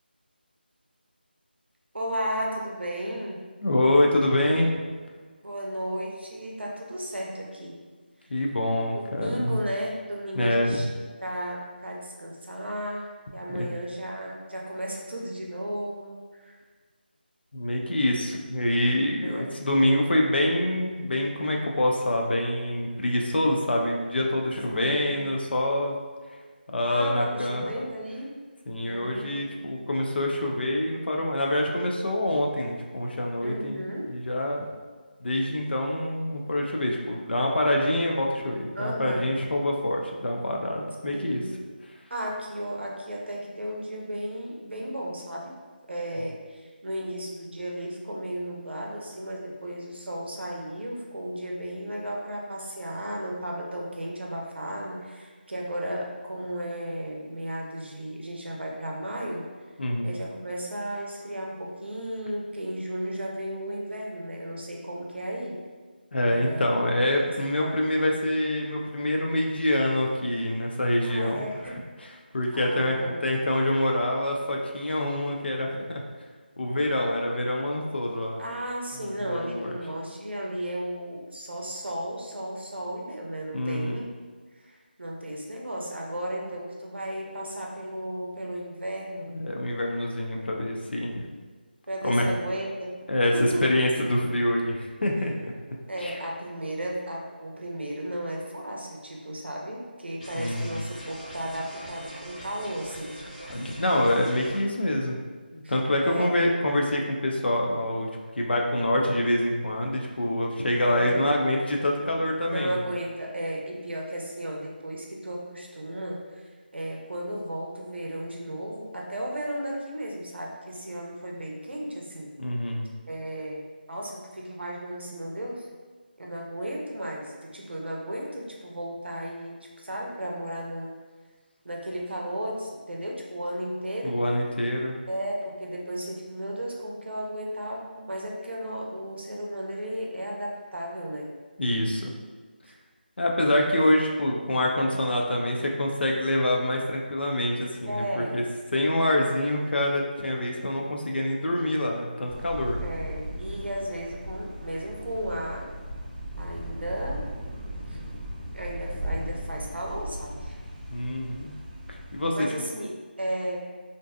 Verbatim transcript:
Olá, tudo bem? Oi, tudo bem? Boa noite. Tá tudo certo aqui. Que bom, cara. Domingo, né? Domingo a É, gente s- pra, pra descansar e me- amanhã já, já começa tudo de novo, meio que isso. E né? esse domingo foi bem, bem, como é que eu posso falar? Bem preguiçoso, sabe? O dia todo chovendo, só ah, Ah, na tava cama. chovendo aí? Sim, hoje, Hum, tipo, começou a chover e não parou mais. Na verdade, começou ontem, tipo, ontem à noite, uhum, e já, desde então, não parou de chover. Tipo, dá uma paradinha, volta a chover. Dá uma paradinha, aham. chuva forte. Dá uma parada, meio que isso. Ah, aqui, eu- aqui até que deu um dia bem, bem bom, sabe? É, no início do dia ali ficou meio nublado, assim, mas depois o sol saiu, ficou um dia bem legal para passear, não tava tão quente, abafado, que agora, como é meados de, a gente já vai para maio, é, Uhum. já começa a esfriar um pouquinho, porque em junho já vem o inverno, né? Eu não sei como que é aí, É, então, é, é mas meu aqui, primeiro vai ser meu primeiro mediano aqui nessa ah, região, é? porque até, Ah, não. até então onde eu morava só tinha uma que era o verão, era verão o ano todo lá, Ah, sim, não, verão ali no forte. norte, ali é o só sol, sol, sol e deu, né? Não Uhum. tem, não tem esse negócio. Agora, então, que tu vai passar pelo, pelo inverno, É um invernozinho pra ver se para ver como se é, aguenta. é essa experiência do frio aí. É, a primeira, a- o primeiro não é fácil, tipo, sabe? Porque parece que o nosso corpo tá adaptado com calor, assim. Não, é meio que isso mesmo. Tanto é que eu É, conver- conversei com o pessoal, tipo, que vai pro norte de vez em quando, e, tipo, chega lá e não aham. aguenta de tanto calor Não também. aguenta. É, e pior que assim, ó, depois que tu acostuma, é, quando volta o verão de novo, até o verão daqui mesmo, sabe? Que esse ano foi bem quente, assim. Uhum. É, nossa, tu fica imaginando assim, meu Deus, eu não aguento mais. Tipo, eu não aguento, tipo, voltar e, tipo, sabe, pra morar na, naquele calor, entendeu? Tipo, o ano inteiro. O ano inteiro. É, porque depois você fica, meu Deus, como que eu aguentava? Mas é porque o, no- o ser humano, ele é adaptável, né? Isso. É, apesar que hoje, tipo, com ar-condicionado também, você consegue levar mais tranquilamente, assim, né? Porque É, sem um arzinho, cara, tinha vez que eu não conseguia nem dormir lá, de tanto calor. é, e às vezes, com, mesmo com ar, ainda, ainda, ainda faz calor, sabe? Uhum. E você, Mas tipo, assim, é.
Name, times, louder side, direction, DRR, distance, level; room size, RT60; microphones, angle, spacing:
voice 1, 1.9-3.4 5.4-7.8 8.9-10.9 11.2-16.6 19.2-19.4 24.8-25.3 26.9-28.4 28.9-29.6 33.4-34.1 38.8-39.2 41.1-41.6 42.1-45.6 45.9-59.5 60.0-65.6 66.2-66.7 67.3-67.4 67.6-67.9 71.0-71.8 72.5-73.2 78.4-84.1 84.6-89.3 91.3-91.4 91.9-93.0 93.3-93.7 95.9-104.2 105.6-105.7 106.0-106.4 110.8-111.4 112.5-122.3 123.1-125.7 126.2-130.9 131.6-134.2 135.1-141.3 142.6-142.7 147.9-148.4 152.8-155.7 156.4-157.2 157.9-158.0 158.5-160.6 162.4-163.6, right 1 dB, 90° right, -1 dB, 0.5 m, -34 dB
voice 2, 3.6-4.7 8.3-9.6 10.3-10.8 13.5-13.7 17.5-26.0 26.7-27.8 28.7-34.7 35.2-41.4 59.8-60.1 66.1-71.5 72.0-76.0 76.6-78.4 79.2-79.8 83.5-84.0 89.3-91.3 92.0-92.3 93.1-93.4 93.6-95.5 96.0-96.1 100.4-100.8 103.5-105.2 105.5-108.1 108.4-112.8 122.4-122.9 134.0-135.0 141.6-142.1 143.2-148.4 148.7-152.8 160.9-161.5 162.1-162.6, left 1 dB, 70° left, 0 dB, 0.4 m, -26 dB
sound 1, 100.2-104.6, right 1 dB, 35° left, 1.0 m, -42 dB
sound 2, 152.2-162.2, equal, 35° right, 0.4 m, -37 dB
2.5 x 2.3 x 2.2 m, 1.4 s
figure-of-eight pair, 165°, 6 cm